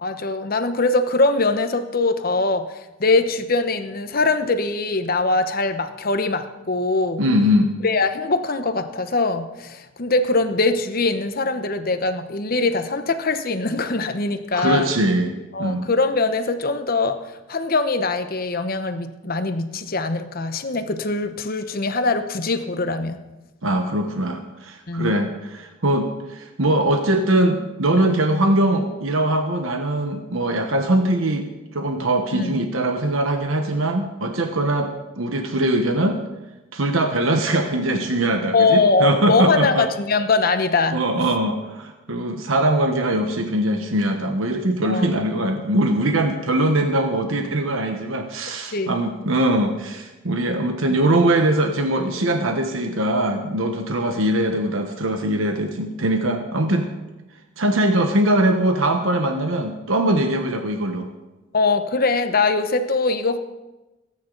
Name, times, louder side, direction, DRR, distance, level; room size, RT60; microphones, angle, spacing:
voice 1, 0.0-2.7 3.0-7.2 7.8-14.9 15.5-17.2 17.5-23.2 24.9-25.2 32.3-32.6 38.5-41.3 44.8-45.1 48.7-48.9 61.5-63.4, left 3 dB, 45° left, 9 dB, 0.9 m, -22 dB
voice 2, 7.2-7.7 14.5-15.3 15.6-15.9 23.6-31.5 31.7-36.2 36.7-39.9 40.9-56.9 57.6-61.1, right 1 dB, 80° right, 5 dB, 1.2 m, -21 dB
23.0 x 9.6 x 4.0 m, 1.1 s
head